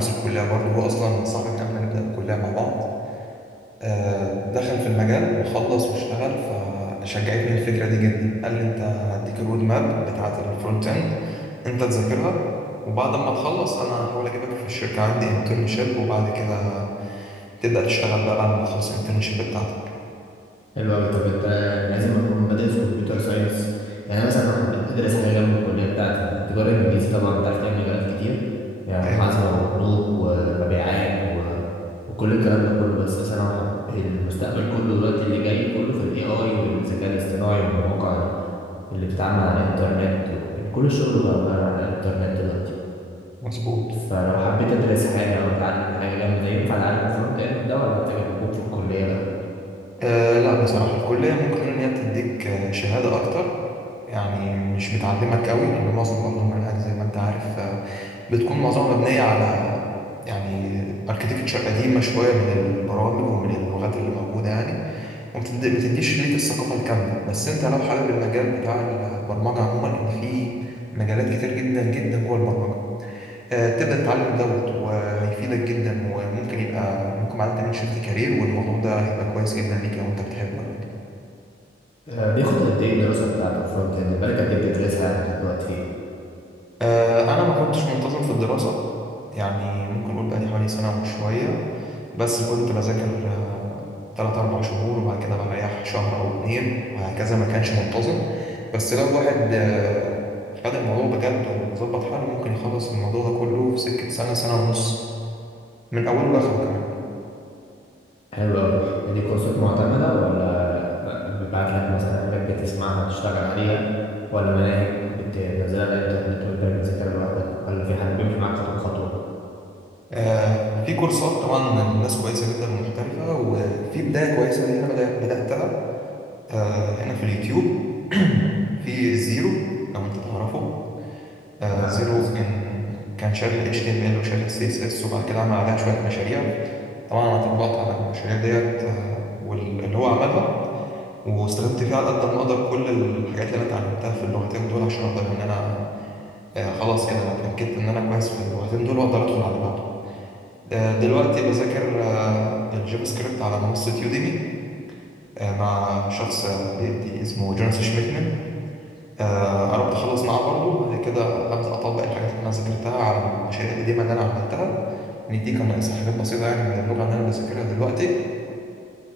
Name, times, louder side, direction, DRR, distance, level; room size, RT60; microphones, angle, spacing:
voice 1, 0.0-2.8 3.8-12.4 12.9-19.7 29.0-29.3 43.4-43.8 50.0-53.5 54.1-59.8 60.2-72.7 73.0-80.8 86.8-88.8 89.3-93.8 94.2-100.2 100.5-105.0 105.9-106.8 120.1-125.7 126.5-127.7 128.1-128.5 128.8-129.6 129.9-130.7 131.6-136.8 137.1-140.5 141.2-145.8 146.5-149.8 150.1-150.2 150.7-154.4 155.4-158.4 159.2-168.2, equal, 5° right, -4 dB, 1.1 m, -22 dB
voice 2, 20.7-28.4 28.9-31.6 32.2-38.3 38.9-42.6 44.1-49.3 82.1-85.8 108.3-113.8 114.3-119.1 131.7-132.3, equal, 30° left, -4 dB, 1.1 m, -22 dB
9.9 x 3.9 x 6.8 m, 2.6 s
head